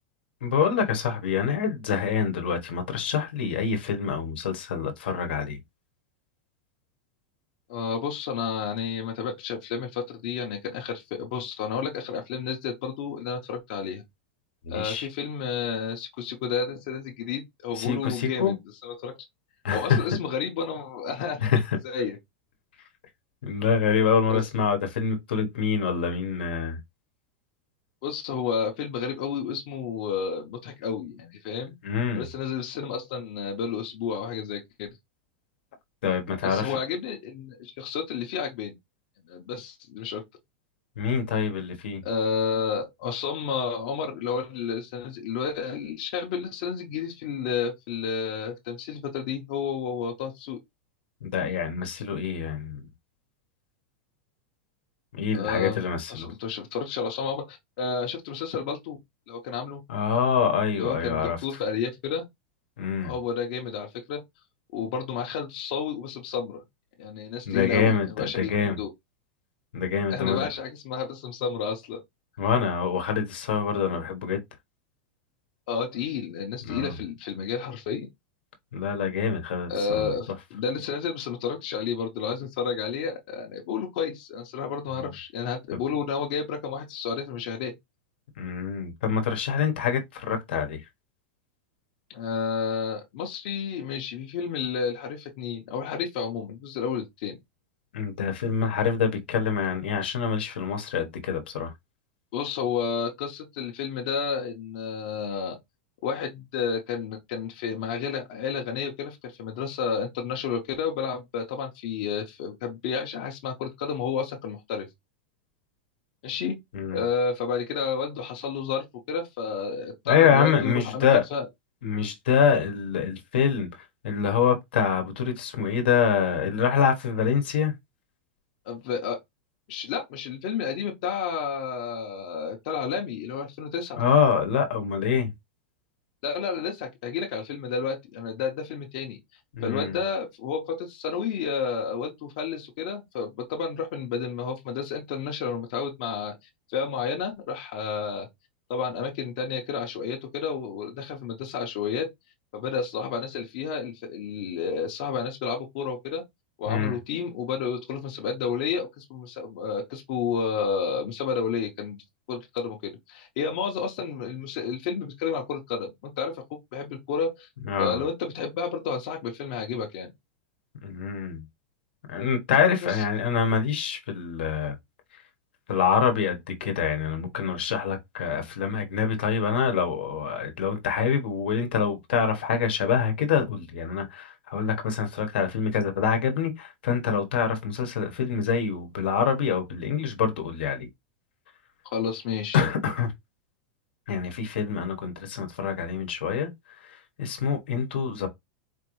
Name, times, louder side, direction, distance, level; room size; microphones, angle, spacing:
voice 1, 0.4-5.6 14.6-15.1 17.7-18.5 19.6-20.0 21.4-21.8 23.4-26.8 31.8-32.2 36.0-36.8 41.0-42.0 51.2-52.9 55.2-56.3 59.9-61.4 62.8-63.1 67.5-68.8 69.7-70.5 72.4-74.4 76.6-76.9 78.7-80.1 88.4-90.8 97.9-101.7 116.7-117.0 120.1-121.2 121.8-123.7 124.0-127.7 134.0-135.3 139.5-140.0 156.7-157.0 167.6-168.0 170.8-171.4 172.1-174.8 175.7-190.9 192.5-193.1 194.1-196.5 196.8-198.3, left 7 dB, 85° left, 1.1 m, -25 dB
voice 2, 7.7-14.0 14.7-18.6 18.8-19.2 19.7-21.5 21.8-22.2 24.3-24.5 28.0-31.7 32.1-35.0 36.4-38.7 39.3-40.2 42.0-50.6 55.3-55.8 56.1-59.0 59.3-59.8 60.7-62.2 63.0-64.2 64.7-66.6 67.0-68.9 70.1-72.0 75.7-78.1 79.7-87.7 92.1-97.4 102.3-105.6 106.0-114.9 116.2-116.5 116.9-121.5 128.7-129.2 129.7-134.0 136.2-139.2 139.6-146.3 146.7-148.3 148.7-152.1 152.5-156.2 156.6-162.0 162.3-167.5 167.8-170.1 172.8-173.0 191.9-192.6, left 6 dB, 55° left, 0.8 m, -31 dB
4.3 x 2.6 x 3.0 m
supercardioid pair, 160°, 6 cm